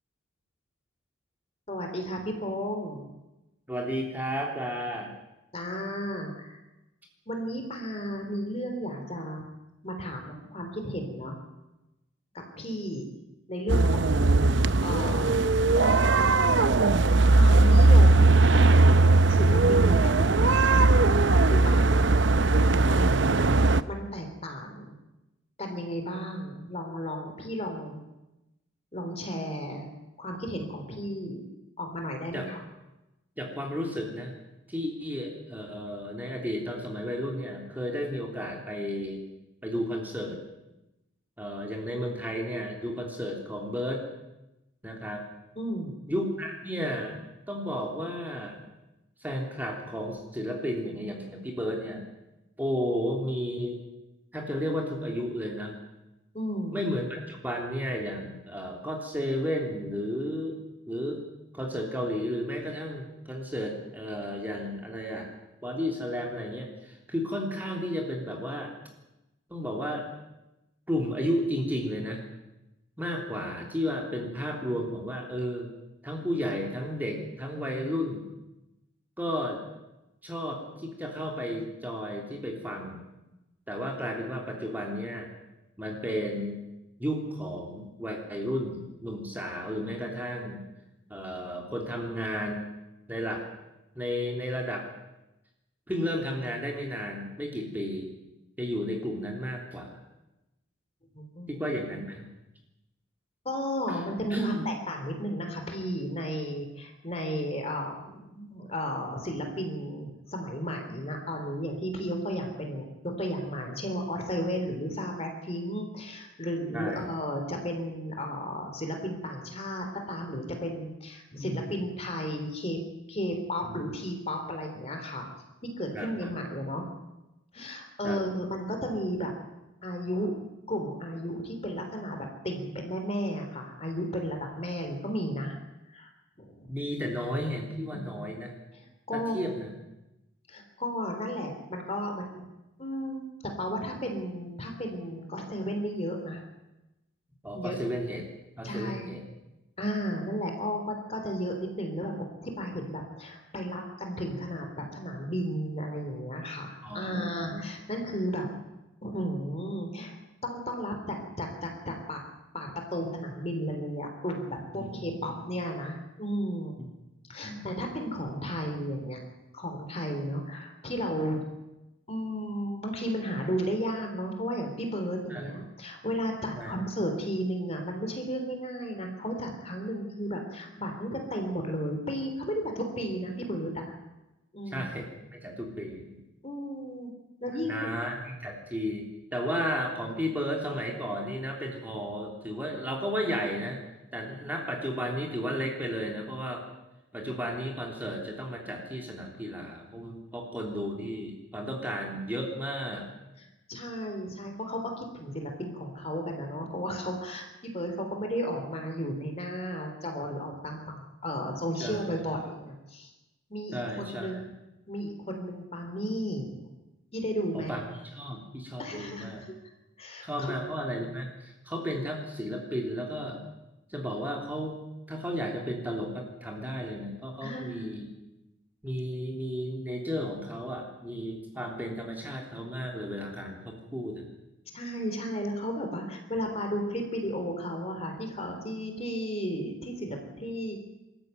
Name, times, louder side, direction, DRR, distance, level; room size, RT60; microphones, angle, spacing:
voice 1, 1.7-3.0 5.5-6.6 7.3-9.4 9.8-11.4 12.3-13.1 13.5-14.3 14.8-15.4 16.2-16.3 17.3-20.5 21.1-21.2 21.5-22.2 22.8-23.5 23.8-24.9 25.6-28.0 28.9-29.9 30.2-31.4 31.8-32.6 45.6-45.9 56.3-56.8 101.2-101.6 103.5-122.8 123.1-125.3 125.8-126.9 127.5-129.3 129.8-130.3 130.7-135.6 135.9-136.1 136.4-136.7 137.9-138.0 138.7-139.5 140.5-142.4 142.8-143.3 143.6-146.5 147.5-147.8 148.6-149.1 149.8-158.5 159.0-162.2 162.5-166.7 167.3-169.2 169.5-171.4 172.1-183.9 184.5-184.9 186.4-187.1 187.4-187.9 203.4-213.1 213.5-214.4 214.9-216.7 217.1-217.8 218.8-219.5 220.0-220.6 227.4-228.0 234.7-240.8, equal, 30° left, 4 dB, 3.4 m, -34 dB
voice 2, 3.7-5.1 32.3-32.5 33.4-34.3 34.7-39.2 39.6-40.4 41.4-44.0 44.8-45.2 46.1-48.6 49.2-52.1 52.6-53.8 54.3-55.7 56.7-60.6 60.9-61.2 61.5-65.3 65.6-68.7 69.5-70.1 70.9-72.2 73.0-75.7 76.0-78.2 79.2-79.6 80.2-83.1 83.7-85.3 85.8-86.7 87.0-90.6 91.1-92.7 93.1-93.4 93.9-94.9 95.9-98.1 98.6-100.0 101.5-102.3 103.9-104.0 104.3-104.7 116.7-117.1 121.3-121.8 123.6-123.8 125.9-126.3 128.0-128.2 136.7-138.5 139.1-139.7 147.4-148.3 148.6-149.3 156.8-157.6 158.4-158.5 164.7-165.4 167.4-167.7 175.3-175.5 176.5-176.7 184.7-186.2 187.6-193.8 194.1-196.6 197.1-203.1 211.8-212.1 213.7-214.5 217.5-219.4 220.2-223.4 223.9-224.8 225.1-228.0 228.8-234.3, equal, 10° right, 0 dB, 3.2 m, -33 dB
sound 1, 13.7-23.8, right 2 dB, 70° right, 0.7 m, -19 dB
25.0 x 14.0 x 9.2 m, 0.95 s
head